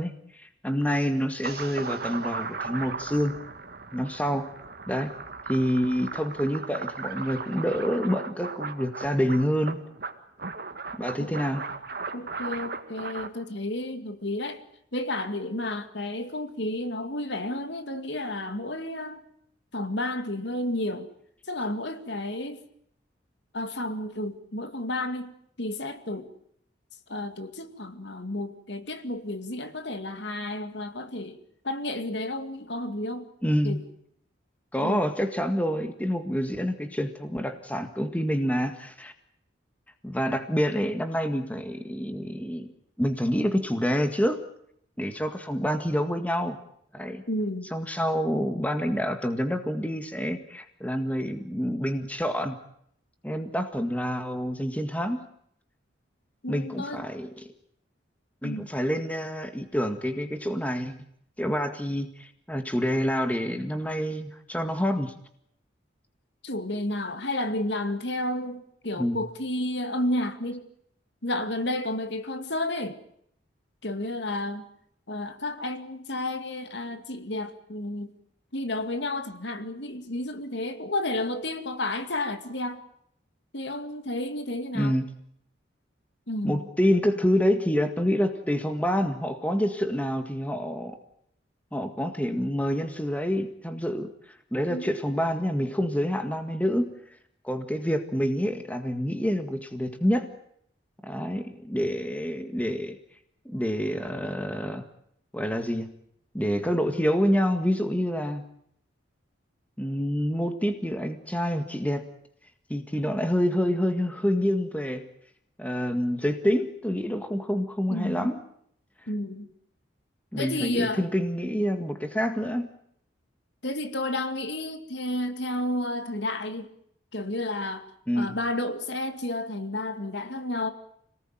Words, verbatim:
năm nay nó sẽ rơi vào tầm đầu của tháng một dương năm sau. Đấy, thì thông thường như vậy thì mọi người cũng đỡ bận các công việc gia đình hơn. Bà thấy thế nào? Ok, ok, tôi thấy hợp lý đấy. Với cả để mà cái không khí nó vui vẻ hơn ấy, tôi nghĩ là, là mỗi ờ, phòng ban thì hơi nhiều. Chắc là mỗi cái ờ, phòng từ mỗi phòng ban đi thì sẽ tổ ờ, tổ chức khoảng ờ, một cái tiết mục biểu diễn, có thể là hài hoặc là có thể văn nghệ gì đấy, ông nghĩ có hợp lý không? Ừ, Để để có chắc chắn rồi. Tiết mục biểu diễn là cái truyền thống và đặc sản của công ty mình mà. Và đặc biệt ấy, năm nay mình phải mình phải nghĩ được cái chủ đề trước để cho các phòng ban thi đấu với nhau. Đấy. ừ, Xong sau ban lãnh đạo tổng giám đốc công ty sẽ là người bình chọn em tác phẩm nào giành chiến thắng. ừ, Mình cũng tôi phải ừ. mình cũng phải lên ờ, ý tưởng cái cái cái chỗ này. Theo bà thì ờ, chủ đề nào để năm nay cho nó hot? Chủ đề nào hay là mình làm theo Ừ. kiểu cuộc thi âm nhạc đi. Dạo gần đây có mấy cái concert ấy, kiểu như là ờ, các anh trai à, chị đẹp ừ, thi đấu với nhau chẳng hạn, ví, ví dụ như thế, cũng có thể là một team có cả anh trai cả chị đẹp. Thì ông thấy như thế như nào? Ừ. Ừ. Một team các thứ đấy thì là tôi nghĩ là tùy phòng ban, họ có nhân sự nào thì họ họ có thể mời nhân sự đấy tham dự. Đấy là chuyện phòng ban nhé, mình không giới hạn nam hay nữ. Còn cái việc của mình ấy là phải nghĩ ra một cái chủ đề thống nhất. Đấy, để để để ờ, gọi là gì nhỉ? Để các đội thi đấu với nhau, ví dụ như là ừm, mô típ như anh trai hoặc chị đẹp thì thì nó lại hơi hơi hơi hơi nghiêng về ờ, giới tính, tôi nghĩ nó không không không Ừ. hay lắm. Ừ. Thế Mình thì phải ờ, thinking nghĩ ra một cái khác nữa. thế thì tôi đang nghĩ theo, theo ờ, thời đại đi. Kiểu như là Ừ. ờ, ba đội sẽ chia thành ba thời đại khác nhau.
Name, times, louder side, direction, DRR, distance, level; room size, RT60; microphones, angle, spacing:
voice 1, 0.0-3.3 3.9-4.5 4.9-5.1 5.5-9.8 11.0-11.6 33.4-33.8 34.7-39.1 40.0-42.7 43.0-44.4 45.0-46.6 46.9-47.2 47.7-52.6 53.2-55.2 56.5-57.5 58.4-61.0 61.4-65.1 69.0-69.2 84.7-85.1 86.4-91.0 91.7-97.0 97.4-100.3 101.0-103.0 103.5-104.8 105.3-105.9 106.3-108.4 109.8-112.1 112.7-115.1 115.6-118.4 120.3-122.7 128.1-128.3, equal, 5° left, 8 dB, 1.8 m, -27 dB
sound 1, 1.4-13.3, right 4 dB, 50° right, 2.0 m, -37 dB
voice 2, 12.1-14.6 14.9-19.2 19.7-21.1 21.5-22.6 23.5-25.3 25.6-26.3 27.1-31.4 31.6-33.3 33.6-33.8 34.8-35.0 47.3-47.7 56.4-57.1 58.4-58.7 66.4-70.6 71.2-73.0 73.8-74.6 75.1-78.1 78.5-82.8 83.5-85.0 86.3-86.6 94.7-94.9 117.9-118.3 119.1-119.5 120.4-121.1 123.6-126.7 127.1-127.9 128.1-130.7, left 1 dB, 65° left, 9 dB, 2.3 m, -31 dB
27.0 x 19.0 x 9.1 m, 0.70 s
head